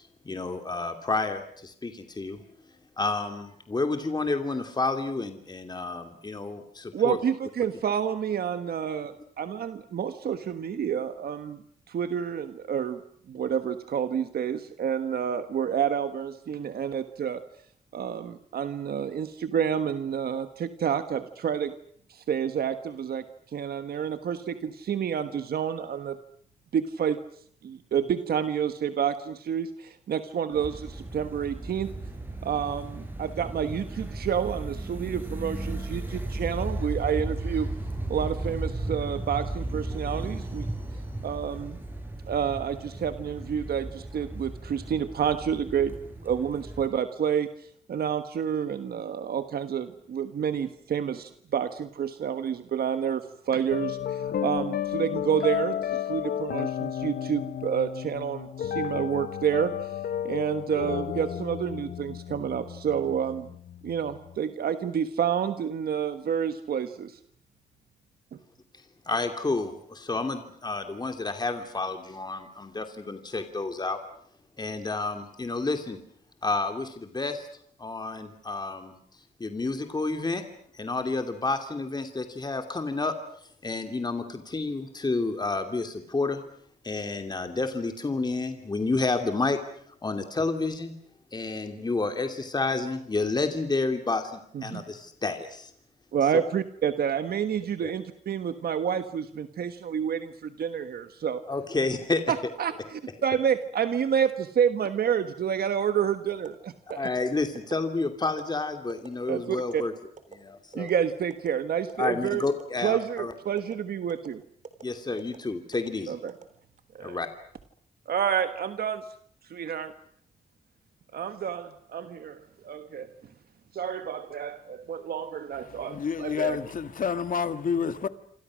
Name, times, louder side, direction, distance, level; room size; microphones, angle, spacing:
voice 1, 0.0-2.4 3.0-7.2 69.1-74.0 74.6-76.0 76.4-77.5 77.8-79.0 79.4-80.4 80.7-83.1 83.6-86.4 86.8-89.6 90.0-90.9 91.3-95.7 97.8-97.9 101.5-102.2 106.9-109.9 110.3-110.9 112.0-113.3 114.8-116.1 117.0-117.3, left 3 dB, 25° left, 2.7 m, -30 dB
voice 2, 6.9-11.6 11.9-13.0 13.3-17.4 17.9-21.7 22.1-23.2 23.5-26.2 26.7-27.2 27.6-31.9 32.4-37.7 38.1-40.7 41.2-41.8 42.3-46.0 46.2-60.0 60.2-63.5 63.8-67.2 94.5-94.8 96.1-101.4 102.3-107.1 109.3-109.8 110.7-112.4 112.8-114.4 116.1-116.3 116.9-117.2 118.1-119.0 119.4-119.9 121.1-123.1 123.7-126.6, right 8 dB, 80° right, 1.4 m, -29 dB
sound 1, 30.5-46.9, right 1 dB, 15° right, 6.9 m, -35 dB
sound 2, 53.7-64.4, left 9 dB, 80° left, 1.2 m, -33 dB
sound 3, 106.3-106.5 106.9-107.1 107.6-107.8 108.2-108.4 108.9-109.1 109.6-109.7 110.2-110.4 110.7-111.0 111.3-111.5 111.9-112.1 112.4-112.7 113.0-113.2 113.6-113.7 114.1-114.3 114.6-114.8 115.2-115.4 115.7-115.9 116.3-116.9 117.4-117.7, right 5 dB, 50° right, 3.6 m, -44 dB
voice 3, 125.5-128.1, left 6 dB, 60° left, 1.8 m, -29 dB
27.5 x 27.0 x 6.4 m
cardioid pair, 100°, 16 cm